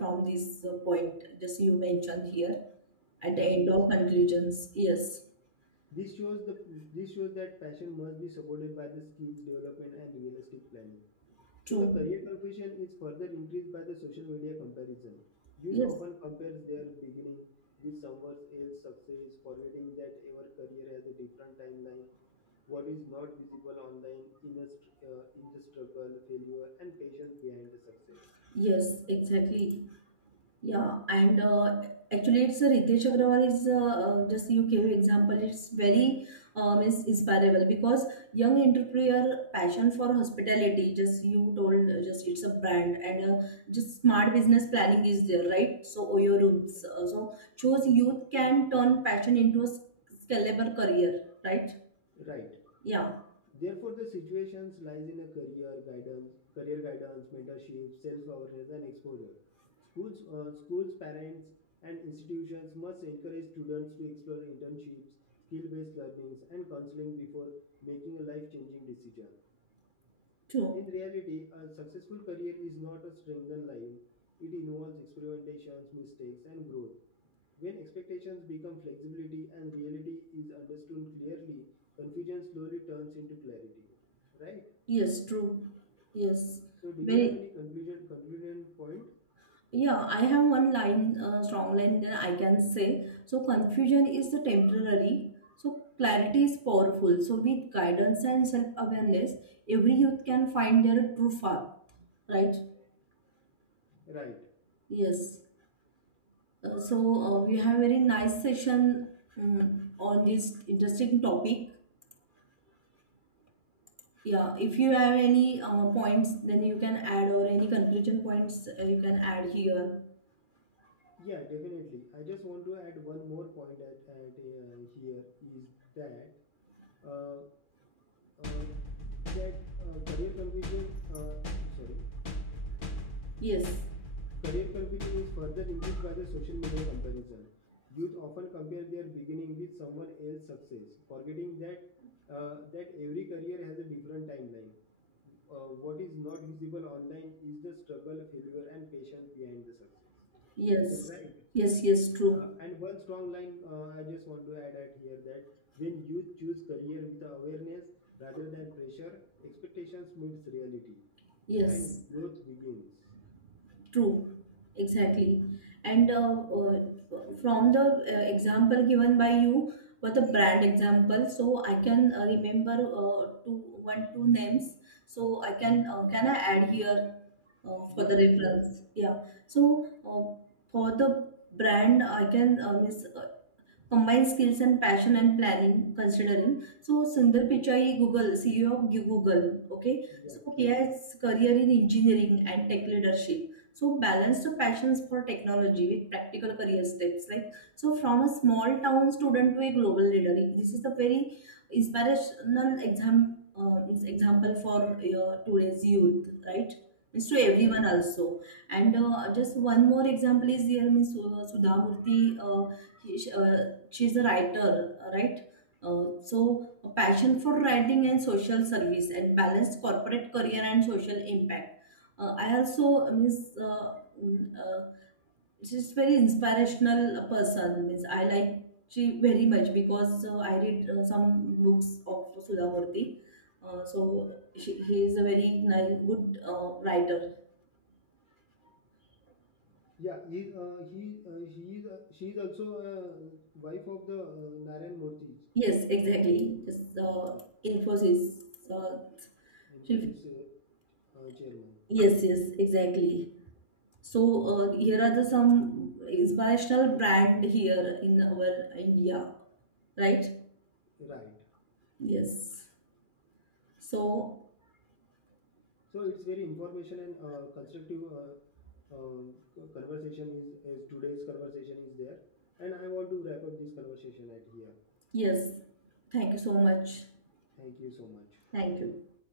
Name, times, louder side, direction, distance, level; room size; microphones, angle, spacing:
voice 1, 0.0-2.6 3.2-5.2 11.7-12.1 15.7-15.9 28.5-29.9 30.6-49.8 50.3-51.8 52.9-53.2 70.5-70.8 84.9-85.7 86.1-86.7 87.0-87.3 89.7-95.3 95.6-99.4 99.7-101.7 102.3-102.7 104.9-105.4 106.6-109.1 109.4-111.7 114.2-120.1 133.4-133.8 150.6-151.0 151.5-152.5 161.5-162.0 163.9-164.4 164.8-174.7 175.2-177.2 177.6-178.7 179.0-180.3 180.7-181.3 181.5-183.3 183.9-190.2 190.5-193.5 193.8-206.8 207.1-215.4 215.8-221.7 222.2-224.9 225.6-228.6 228.9-233.1 233.6-237.3 245.6-249.0 249.9-250.1 251.9-253.3 254.0-259.3 260.0-260.4 262.0-262.5 263.9-264.4 275.1-275.6 276.1-277.1 278.5-279.0, right 3 dB, 65° right, 0.5 m, -26 dB
voice 2, 3.3-3.8 5.9-11.0 11.7-15.2 15.6-17.5 17.8-22.1 22.7-28.2 52.1-52.6 53.5-59.3 60.0-61.5 61.8-65.1 65.5-69.3 70.7-74.0 74.4-77.0 77.6-81.6 82.0-83.9 84.3-84.6 86.8-89.1 104.1-104.5 121.2-126.3 127.0-127.5 128.4-132.0 134.3-137.5 137.9-141.8 142.3-144.7 145.3-149.9 150.8-151.3 152.3-155.5 155.8-157.9 158.2-161.0 161.7-162.9 177.9-178.7 190.1-190.9 207.5-207.8 240.0-245.4 246.2-246.7 247.2-247.5 249.7-250.5 251.1-251.8 261.0-261.4 265.9-268.4 268.9-272.2 272.6-274.8 277.5-278.7, left 3 dB, 60° left, 2.0 m, -42 dB
sound 1, 128.4-137.2, right 1 dB, 30° left, 1.1 m, -38 dB
19.5 x 10.5 x 4.7 m
omnidirectional pair, 2.4 m